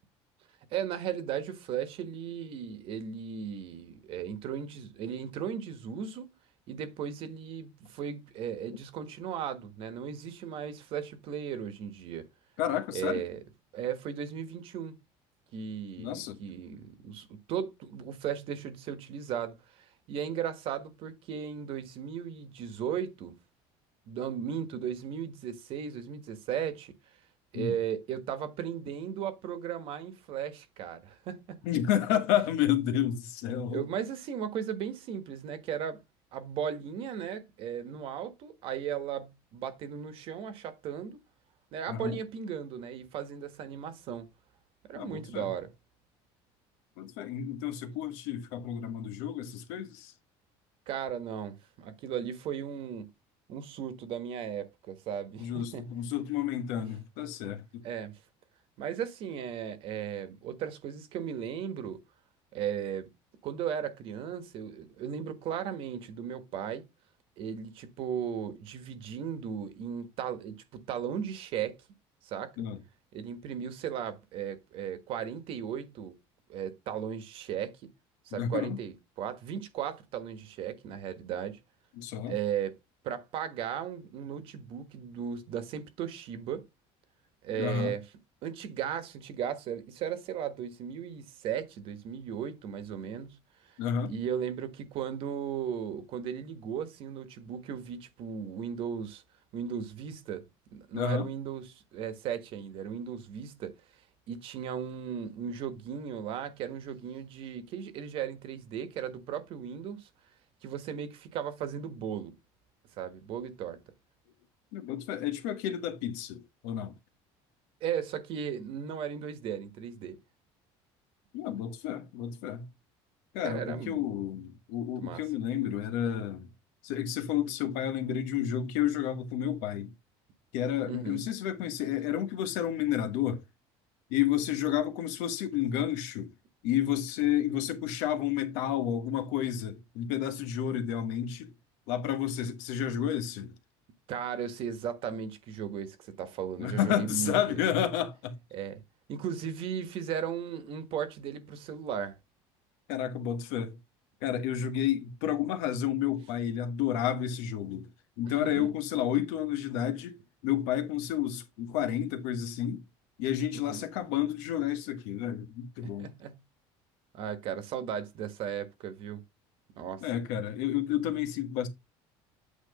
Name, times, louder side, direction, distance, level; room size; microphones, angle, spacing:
voice 1, 0.7-6.3 6.7-12.3 12.9-13.4 13.7-14.9 15.5-23.4 24.1-26.9 27.5-31.6 33.7-36.0 36.3-41.2 41.7-44.3 44.8-45.7 50.9-53.1 53.5-55.9 57.8-58.1 58.8-62.0 62.5-63.1 63.4-66.8 67.4-71.8 72.2-72.5 73.1-76.2 76.5-77.7 78.3-81.6 82.3-82.7 83.0-86.6 87.4-88.1 88.4-93.4 94.1-99.2 99.5-100.5 100.7-103.7 104.3-110.1 110.6-112.4 113.0-113.8 117.8-120.2 123.4-124.1 125.0-125.2 130.8-131.2 144.1-147.6 148.5-148.8 149.1-152.2 158.3-158.7 163.5-163.8 165.8-166.4 167.1-169.2 169.8-170.1, right 8 dB, 50° right, 1.3 m, -36 dB
voice 2, 12.6-13.2 16.0-16.4 27.5-27.8 31.6-33.8 41.9-42.2 44.9-45.5 47.0-50.1 55.4-57.8 72.6-72.8 78.3-78.8 82.0-82.4 87.5-87.9 93.8-94.1 100.9-101.3 114.7-116.9 121.3-122.7 123.3-126.5 126.8-129.9 130.5-133.4 134.1-136.3 136.6-141.5 141.9-143.5 146.6-148.4 152.9-153.8 154.2-157.9 158.2-162.8 163.2-166.1 170.0-171.7, left 10 dB, 85° left, 1.5 m, -31 dB
8.6 x 3.1 x 5.3 m
cardioid pair, 160°, 12 cm